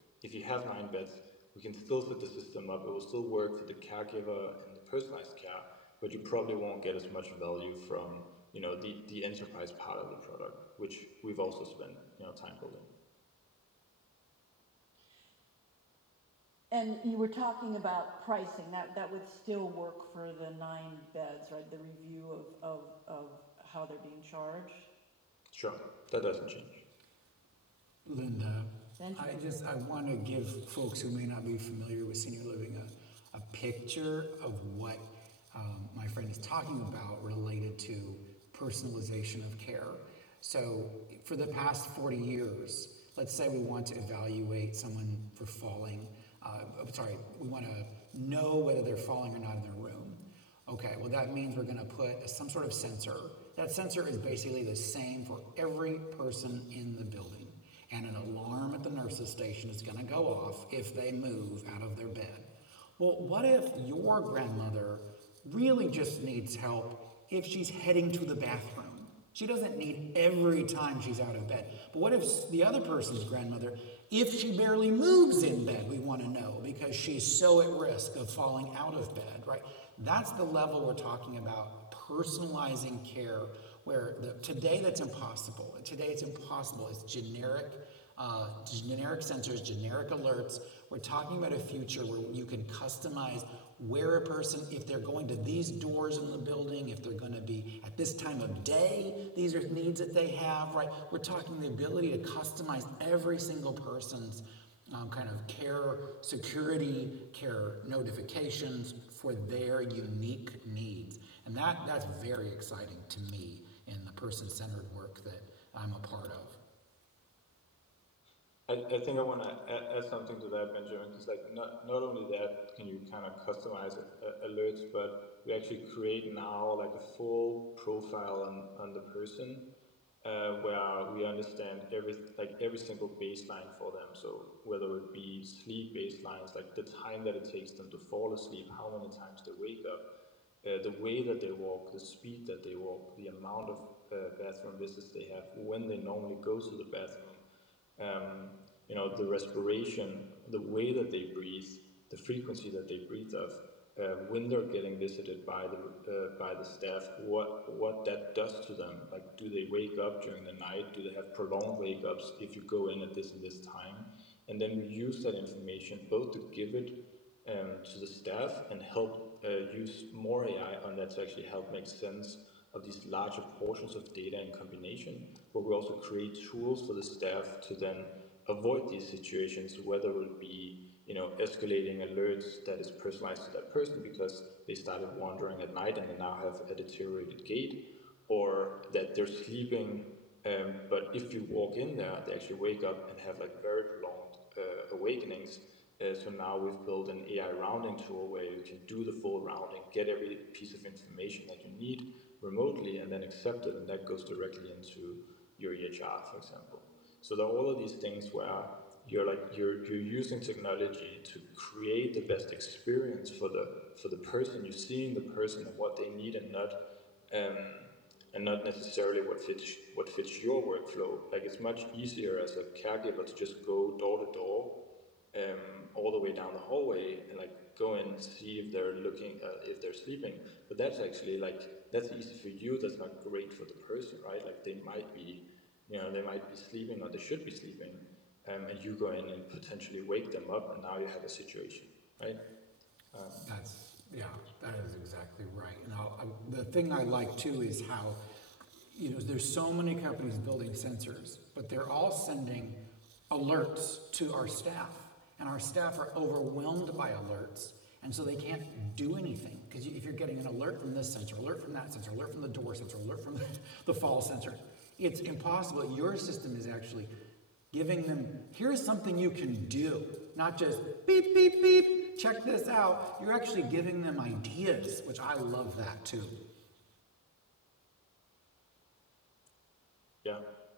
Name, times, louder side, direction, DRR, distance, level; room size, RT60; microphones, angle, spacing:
voice 1, 0.2-1.2 1.6-5.6 6.0-8.2 8.5-10.5 10.8-12.8 25.5-25.8 26.1-26.8 118.7-122.5 122.8-125.1 125.5-129.6 130.2-140.0 140.6-143.8 144.1-147.4 148.0-148.5 148.9-151.8 152.1-153.5 154.0-166.3 166.5-166.8 167.4-169.1 169.4-172.4 172.7-175.2 175.5-178.1 178.5-180.7 181.1-184.4 184.7-187.7 188.0-190.0 190.4-194.3 194.5-195.6 196.0-202.0 202.4-205.2 205.6-208.7 209.0-213.7 214.0-216.7 217.3-224.7 225.3-227.5 227.8-231.5 231.9-235.4 235.9-238.0 238.4-241.9 242.2-242.4 243.1-243.5 280.2-280.4, left 1 dB, 30° left, 8 dB, 3.5 m, -38 dB
voice 2, 15.0-15.3 16.7-23.4 23.6-24.9 29.0-29.4, right 2 dB, 25° right, 3 dB, 1.7 m, -40 dB
voice 3, 28.1-28.7 29.2-32.9 33.3-35.0 35.5-38.2 38.5-40.0 40.4-42.9 43.2-46.1 46.4-47.9 48.1-50.2 50.7-53.3 53.6-62.4 62.7-65.0 65.4-66.8 67.3-69.1 69.3-87.6 88.2-107.1 107.3-108.9 109.2-113.6 113.9-115.4 115.7-116.5 243.5-252.7 253.3-254.9 255.4-257.7 258.0-264.5 265.0-267.1 267.7-268.3 268.5-270.1 270.4-270.8 271.1-271.8 272.2-276.3, right 2 dB, 85° right, 2 dB, 3.5 m, -34 dB
27.5 x 26.0 x 8.0 m, 1.0 s
head